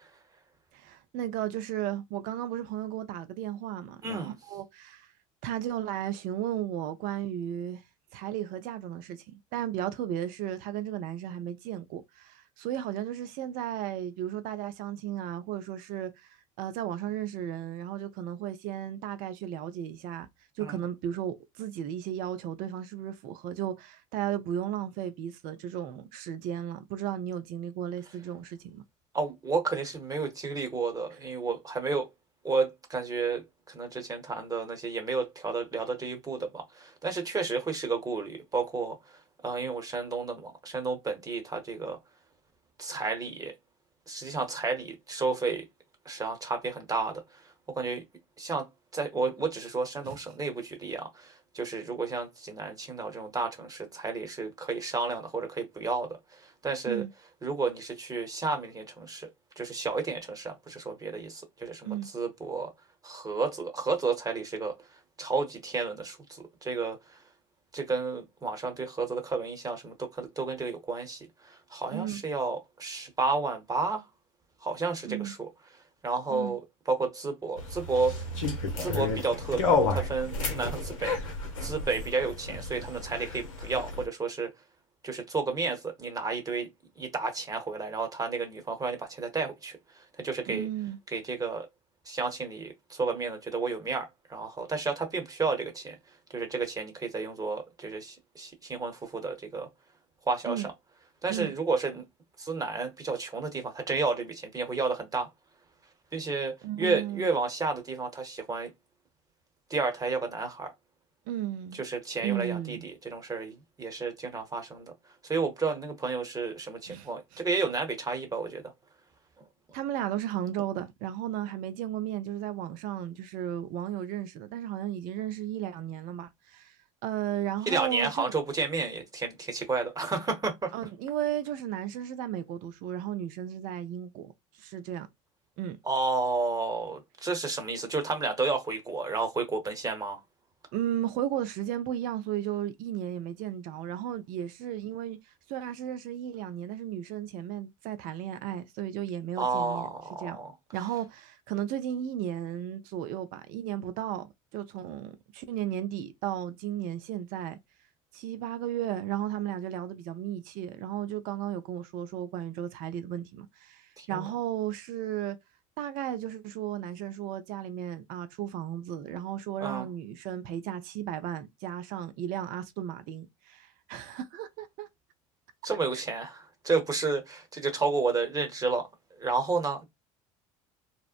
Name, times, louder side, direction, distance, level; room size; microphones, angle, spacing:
voice 1, 0.7-5.1 5.4-7.8 8.1-20.3 20.6-28.8 50.1-50.2 56.9-57.1 61.9-62.1 71.9-72.2 75.0-75.3 76.3-76.5 90.5-91.0 100.5-100.7 101.3-101.5 106.6-107.3 111.3-111.8 112.2-112.9 116.9-117.4 119.7-126.7 127.0-128.3 130.7-134.3 134.6-135.1 135.6-135.8 140.7-145.2 145.5-149.9 150.2-150.4 150.7-157.6 158.1-165.4 165.8-174.9 175.9-176.0, right 11 dB, 55° right, 0.5 m, -34 dB
voice 2, 4.0-4.3 20.6-20.8 29.1-32.1 32.4-39.0 39.4-42.0 42.8-43.5 44.1-45.6 46.0-47.4 47.8-48.0 48.4-48.7 48.9-57.0 57.4-59.3 59.6-62.7 63.0-64.7 65.2-67.2 67.7-74.1 74.6-75.5 76.0-76.6 76.9-78.3 78.8-81.2 81.6-84.5 85.0-86.7 87.0-90.7 91.1-91.7 92.1-96.0 96.3-99.7 100.3-100.6 101.2-102.0 102.4-105.3 106.1-108.7 109.7-110.7 111.8-114.9 115.2-118.6 127.7-130.7 135.9-140.2 149.4-150.5 164.0-164.3 169.6-169.9 175.6-178.9 179.2-179.8, right 4 dB, 20° right, 0.9 m, -31 dB
sound 1, 77.6-84.1, left 3 dB, 90° left, 0.8 m, -31 dB
2.8 x 2.0 x 2.4 m
hypercardioid pair, 75°, 17 cm